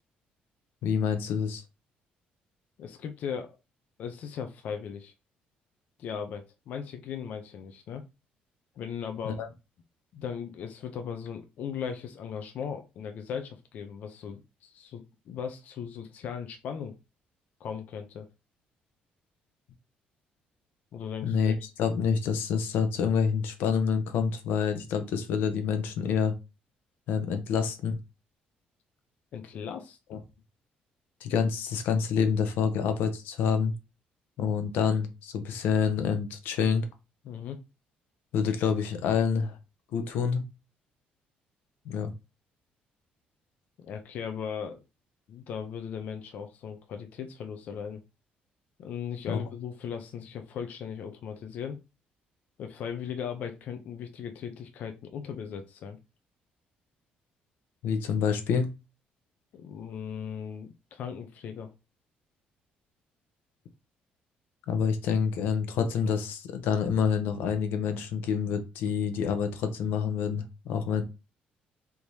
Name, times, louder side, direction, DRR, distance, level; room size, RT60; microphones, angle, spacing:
voice 1, 0.8-1.6 9.2-9.5 21.2-26.3 27.1-28.0 30.1-30.2 31.2-33.7 34.4-36.9 38.3-39.6 39.9-40.4 41.9-42.1 49.3-49.4 57.8-58.7 64.7-71.0, left 6 dB, 85° left, 7 dB, 0.8 m, -27 dB
voice 2, 2.8-3.6 4.0-5.1 6.0-8.0 8.8-9.4 10.1-16.9 17.6-18.3 20.9-21.5 29.3-30.2 37.2-37.6 43.8-44.8 45.3-48.0 48.8-51.8 52.6-56.0 59.5-61.7, left 7 dB, 50° left, 6 dB, 0.5 m, -38 dB
3.5 x 2.7 x 4.6 m, 0.27 s
cardioid pair, 180°, 3 cm